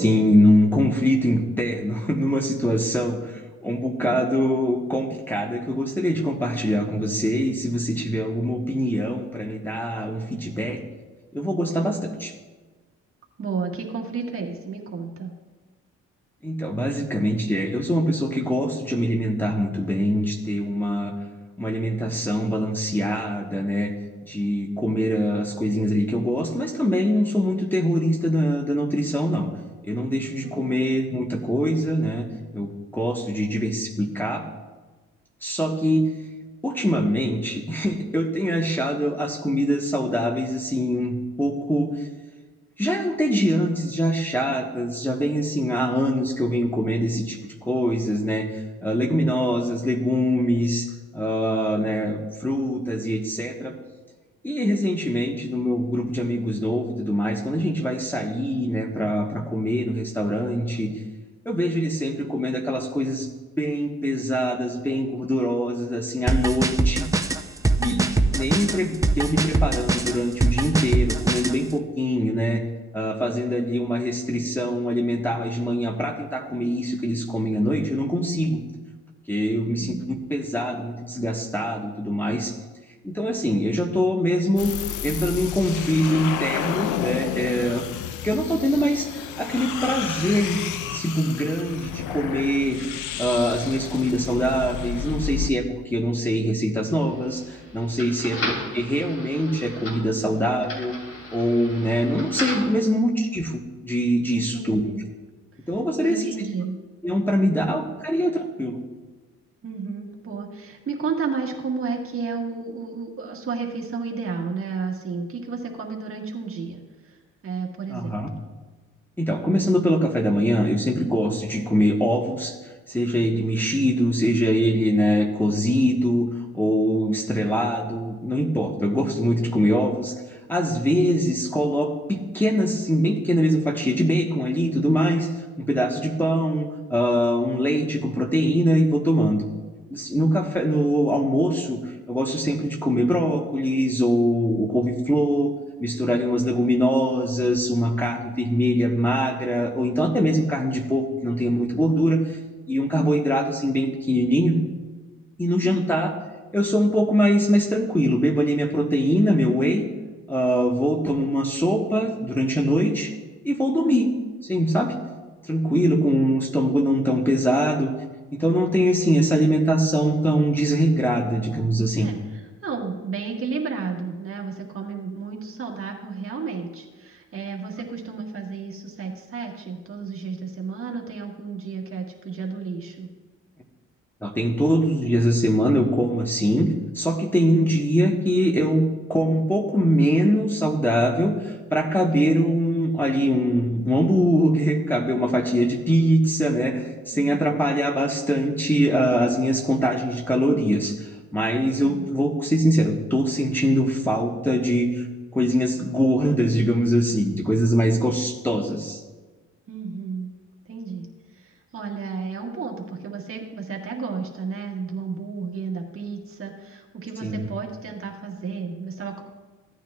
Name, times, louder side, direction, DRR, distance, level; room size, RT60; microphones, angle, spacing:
voice 1, 0.0-10.8 11.3-12.3 16.4-21.2 21.6-23.9 24.3-29.5 29.8-32.2 32.5-34.4 35.4-36.1 36.6-41.9 42.8-48.5 48.8-50.9 51.1-53.7 54.4-60.9 61.4-63.3 63.6-67.1 67.8-68.0 68.4-72.6 72.9-78.6 79.3-82.5 83.0-84.7 85.0-87.8 88.2-89.1 89.4-90.6 90.9-92.9 93.2-98.4 98.7-100.9 101.3-104.8 105.7-106.2 107.0-108.8 117.9-118.3 119.2-122.5 122.9-126.3 126.5-130.1 130.5-135.3 135.6-139.4 139.9-141.8 142.1-145.5 145.8-152.4 152.7-154.6 155.4-156.1 156.5-159.9 160.3-163.1 163.4-164.1 164.5-164.9 165.5-167.9 168.3-172.1 184.2-205.0 205.3-209.0 217.2-217.4, equal, 5° left, 1 dB, 1.2 m, -23 dB
voice 2, 13.4-15.3 30.4-30.8 67.8-68.2 79.7-80.1 98.3-98.7 102.9-103.1 104.5-105.0 106.0-106.8 107.5-107.7 109.6-117.2 117.4-118.2 155.6-156.0 163.8-164.2 165.7-166.1 172.0-183.1 187.4-187.8 191.9-192.4 197.1-197.6 201.7-202.1 209.7-210.3 210.7-211.1 211.3-219.2, right 5 dB, 45° right, -1 dB, 1.8 m, -32 dB
sound 1, 66.3-71.5, right 2 dB, 10° right, 0.6 m, -22 dB
sound 2, 84.6-95.5, left 10 dB, 75° left, 0.5 m, -31 dB
sound 3, 96.9-102.8, left 1 dB, 45° left, 3.7 m, -34 dB
15.5 x 9.2 x 2.4 m, 1.3 s
cardioid pair, 90°, 30 cm